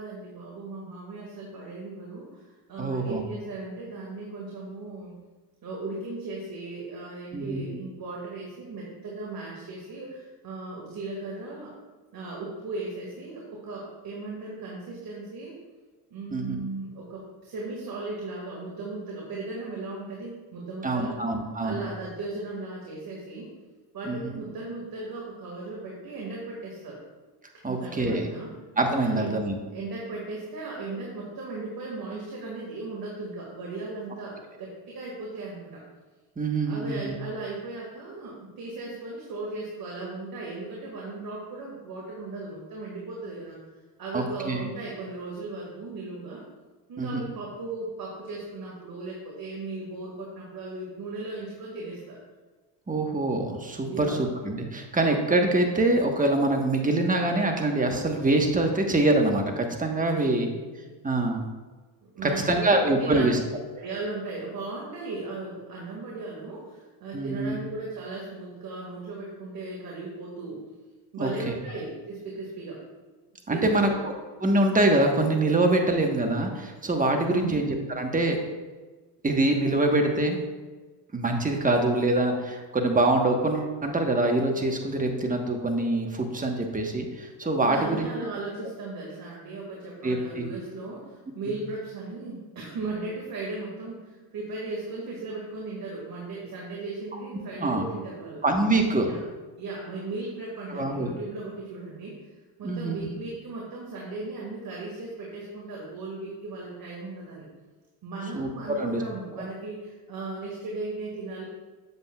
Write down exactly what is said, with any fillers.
కాదండి బాబు! మా మామయ్య అస్సలు పడేనివ్వరు. ఆహ్, ఏం ఓహో! చేశారంటే దాన్ని కొంచెము ఆహ్, ఉడికించేసి ఆహ్, అదేంటి హుహు. వాటరేసి మెత్తగా మ్యాష్ చేసి ఆహ్, జీలకర్ర ఆహ్, ఉప్పు ఏసేసి ఒక ఏమంటారు కన్సిస్టెన్సీ హుహు. హ్మ్. ఒక సెమీ సాలిడ్ లాగా ముద్ద ముద్దగా పెరుగన్నం ఎలా ఉంటది ముద్ద అవును. ముద్దగా? అవును. అవును. అలా దద్దోజనంలా చేసేసి వాటిని హుహు. ముద్దలు ముద్దలుగా ఒక కవర్‌లో పెట్టి ఎండకు పెట్టేస్తారు. ఓకే. మీకర్థమైందా? అర్థమైంది. ఎ అర్థమైంది. ఎండకు పెట్టేస్తే ఆ ఎండకు మొత్తం ఎండిపోయి మాయిశ్చర్ అనేది ఏమి ఉండొద్దు ఇంకా. వడియాలంతా ఓకే. గట్టిగా అయిపోతాయన్నమాట. అవి అయి హుహుహుహుహు. అలా అయిపోయాక తీసేసుకొని స్టోర్ చేసుకోవాలి. అవుంటాయి. ఎందుకంటే వన్ డ్రాప్ కూడా వాటర్ ఉండదు. మొత్తం ఎండిపోతది గదా! అవొక ఓకే. ఉంటాయి కొన్ని రోజుల వరకు నిలువుగా. ఇంకా అవి హుహు. పప్పు, పప్పు చేసుకున్నప్పుడు లేకపోతే మీ బోర్ కొట్టినప్పుడు అవి నూనెలో ఎంచుకొని తినేస్తారు. ఓహో! సూపర్. యాహ్! సూపర్ అండి. కానీ ఎక్కడికైతే ఒకవేళ మనకు మిగిలినా గాని అట్లాంటియి అస్సలు వేస్ట్ అయితే చెయ్యరన్నమాట. ఖచ్చితంగా అవి ఆ! ఖచ్చితంగా అవి మంచిగుంటాయి. మీరన్నట్టు ఉపయోగిస్తారు. వడియాలుంటాయి. బావుంటాయి. ఆహ్, అన్నం వడియాలు ఆహ్, హుహు. తినడానికి కూడా చాలా స్మూత్‌గా నోట్లో పెట్టుకుంటే కరిగిపోతూ భలే ఓకే. ఉంటాయి. క్రిస్పీ క్రిస్పీగా. అంటే టేస్ట్‌గా మనకు కొన్ని ఉంటాయి గదా! కొన్ని నిలువ పెట్టలేం గదా! సో, వాటి గురించి ఏం హ్మ్. జెప్తారు? అంటే ఇది నిలువ బెడితే మంచిది కాదు. లేదా కొన్ని బావుండవు. కొన్ని అంటారు గదా! ఈరోజు చేసుకుంది రేపు తినొద్దు కొన్ని ఫుడ్స్ అని జెప్పేసి. సో, వాటి మనమే గురించి అలా ఏం చెప్తారు? ఆలోచిస్తాం తెలుసా అండి? ఒకటి చెప్పాలా ఏంటి? యూఎస్‌లో హుహు. మీల్ ప్రెప్స్ అని మండే టు ఫ్రైడే మొత్తం ప్రిపేర్ చేసుకొని ఫ్రిడ్జ్‌లో పెట్టుకొని తింటారు. మండే సండే చేసింది ఫ్రైడే ఆ! కూడా తింటారు వాళ్ళు. One week. యాహ్! యాహ్! మీ మీల్ ప్రెప్ అంటారు. వావ్! యూట్యూబ్‌లో కొట్టి చూడండి. మొత్తం వీక్ హుహుహుహు. వీక్‌కి మొత్తం సండేని అన్ని కర్రీస్ చేసి పెట్టేసుకుంటారు. హోల్ వీక్‌కి వాళ్ళకి టైమ్ ఉండదని. మనం సూపర్ అండి. అనుకుంటాము సూపర్. మనకి ఆహ్, నెక్స్ట్ డే ఇదే తినాలి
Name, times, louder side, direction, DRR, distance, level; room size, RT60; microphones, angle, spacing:
voice 1, 0.0-5.1 5.6-11.7 12.1-15.6 16.1-21.2 21.6-23.5 23.9-27.0 27.6-28.5 29.0-29.4 29.7-35.9 36.7-43.6 44.0-46.4 46.9-52.2 53.9-54.2 60.1-60.4 60.8-60.9 62.0-63.3 63.7-70.6 71.1-72.8 73.5-74.0 77.3-77.6 87.6-98.4 99.0-99.2 99.6-102.3 102.6-107.5 108.0-111.4, right 3 dB, 45° right, -3 dB, 2.0 m, -37 dB
voice 2, 2.8-3.2 7.3-7.6 16.3-16.6 20.8-21.8 24.0-24.3 27.6-28.3 28.8-29.6 36.4-37.1 44.1-44.6 47.0-47.2 52.9-60.5 61.0-61.4 62.2-63.4 67.1-67.6 71.2-71.6 73.5-74.1 74.4-78.4 79.2-80.4 81.1-88.1 90.0-90.5 97.6-97.9 98.4-99.1 100.7-101.1 102.6-103.1 108.3-108.5 108.8-109.0, right 2 dB, 15° right, 3 dB, 1.2 m, -24 dB
8.0 x 7.2 x 2.3 m, 1.3 s
supercardioid pair, 75°, 48 cm